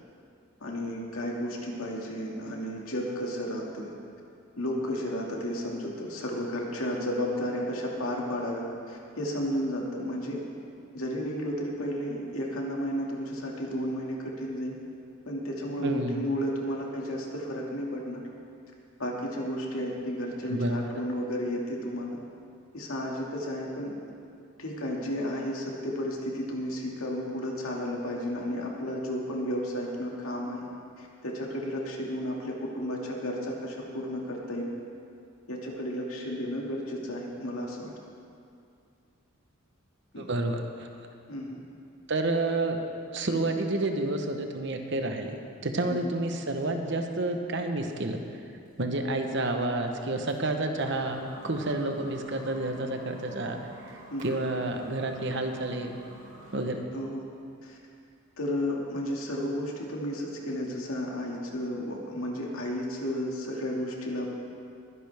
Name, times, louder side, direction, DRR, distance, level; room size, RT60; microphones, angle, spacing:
voice 1, 0.6-3.9 4.6-10.4 10.9-14.8 15.3-18.2 19.0-22.2 22.7-24.0 24.6-30.7 31.0-34.7 35.5-37.9 40.1-40.3 41.3-41.6 45.9-46.1 54.1-54.2 56.9-57.2 57.6-57.8 58.4-64.3, equal, 75° left, -2 dB, 2.2 m, -33 dB
voice 2, 15.8-16.2 20.5-20.8 40.2-41.1 42.1-42.8 43.1-45.3 45.6-48.2 48.8-53.6 53.9-56.0 56.5-56.8, right 2 dB, 55° right, 4 dB, 1.0 m, -30 dB
sound 1, 47.7-56.8, right 1 dB, 35° right, 4.0 m, -50 dB
22.0 x 10.5 x 3.5 m, 2.5 s
head